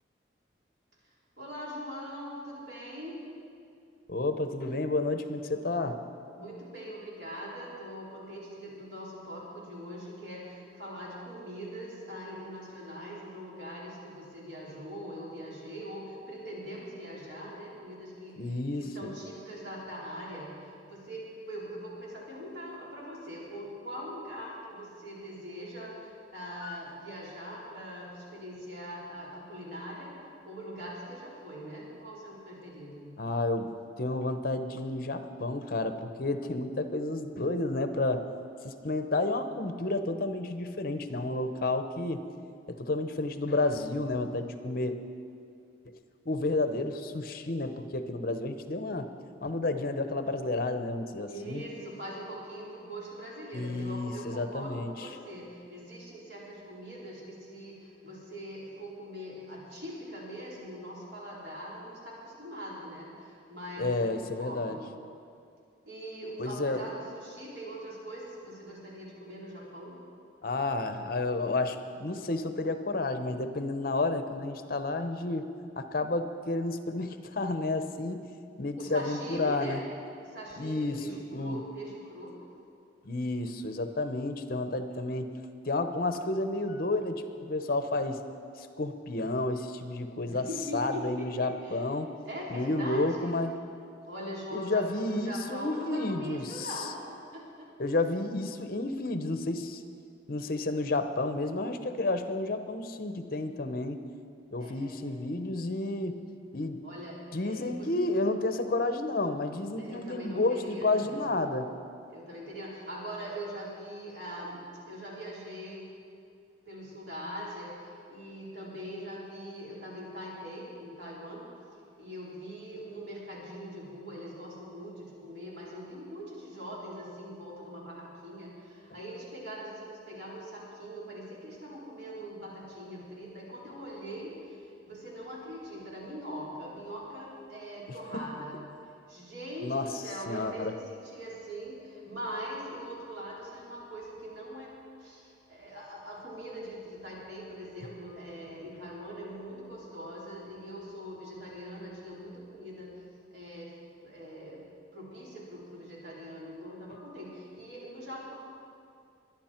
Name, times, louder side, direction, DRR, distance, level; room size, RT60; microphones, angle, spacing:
voice 1, 1.4-3.2 6.3-30.2 30.4-33.1 51.3-64.9 65.9-70.0 78.7-79.9 80.2-82.4 90.3-91.9 92.2-93.4 94.1-97.7 104.6-105.0 106.8-107.9 109.8-111.2 112.1-115.9 116.7-121.5 122.0-138.6 139.1-144.7 145.0-153.7 154.0-154.6 154.9-158.3, equal, 70° right, -6 dB, 4.1 m, -42 dB
voice 2, 4.1-6.0 18.4-19.1 26.6-26.8 33.2-38.3 38.6-42.2 42.7-44.9 45.9-46.0 46.3-49.1 49.4-51.6 53.5-54.9 63.8-64.8 66.4-66.8 70.4-75.5 75.8-78.2 78.6-79.8 80.6-81.6 83.0-85.3 85.6-88.2 88.6-90.5 90.7-92.1 92.5-93.5 94.5-96.7 97.8-99.8 100.3-104.0 104.5-106.2 106.5-106.8 107.3-111.7 139.6-140.0 140.3-140.7, left 2 dB, 55° left, 9 dB, 0.9 m, -31 dB
22.5 x 10.5 x 4.5 m, 2.4 s
head